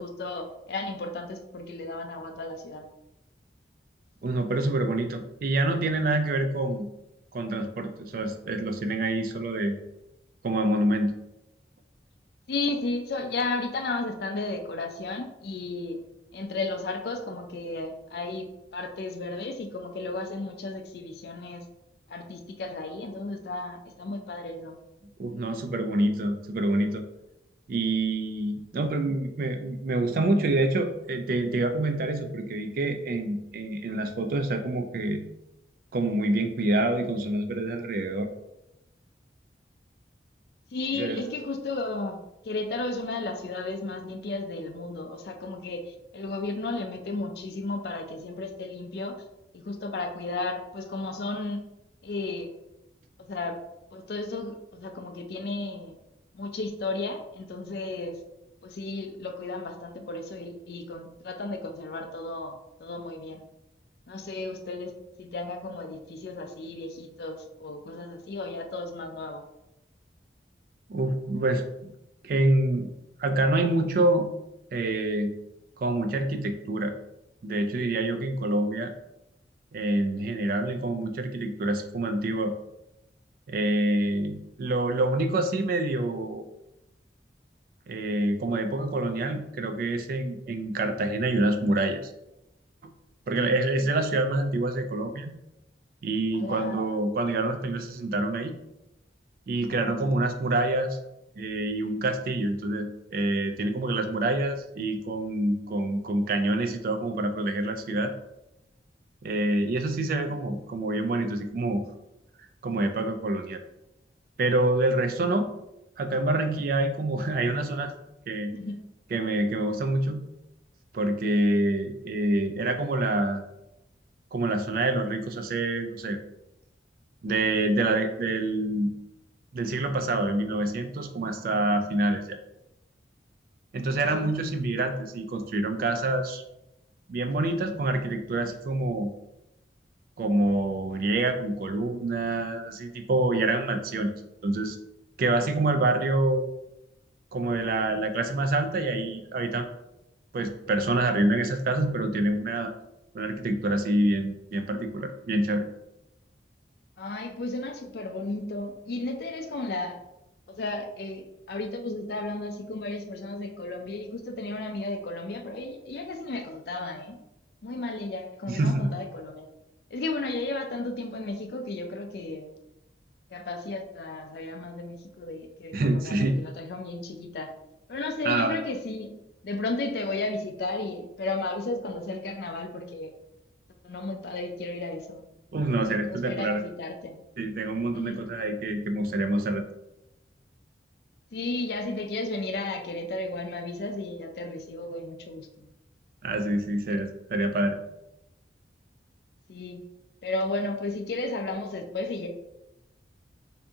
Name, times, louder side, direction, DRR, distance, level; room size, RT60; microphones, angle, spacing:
voice 1, 0.0-2.9 12.5-16.0 16.3-21.6 22.1-24.8 40.7-49.2 49.5-51.6 52.0-52.5 53.2-53.6 53.9-56.0 56.3-58.2 58.6-63.5 64.1-69.4 96.3-96.8 118.5-118.8 134.0-134.3 157.0-160.0 160.5-167.2 167.6-169.5 169.9-172.5 173.3-177.5 177.9-179.1 179.4-183.1 183.8-185.2 186.1-187.2 187.9-188.2 191.3-195.7 199.5-199.8 200.2-202.3, left 2 dB, 60° left, 5 dB, 0.4 m, -34 dB
voice 2, 4.2-6.9 7.3-9.8 10.4-11.1 25.2-27.0 27.7-35.2 35.9-38.3 41.0-41.2 70.9-71.9 72.2-72.9 73.2-74.3 74.7-75.3 75.8-76.9 77.4-78.9 79.7-82.5 83.5-86.4 87.9-92.1 92.8-92.9 93.3-95.3 96.0-98.5 99.5-101.0 101.4-108.1 109.2-111.8 112.6-113.6 114.4-115.5 116.0-117.9 118.3-118.5 119.1-120.2 120.9-123.4 124.3-126.2 127.2-128.9 129.5-132.4 133.7-136.4 137.1-139.1 140.2-144.1 144.4-144.8 145.2-146.4 147.3-149.7 150.3-152.7 153.1-155.7 168.5-168.9 175.7-176.4 178.2-178.6 185.5-186.6 187.4-189.6 196.2-197.8, right 2 dB, 50° right, 7 dB, 0.3 m, -26 dB
2.8 x 2.6 x 3.4 m, 0.89 s
head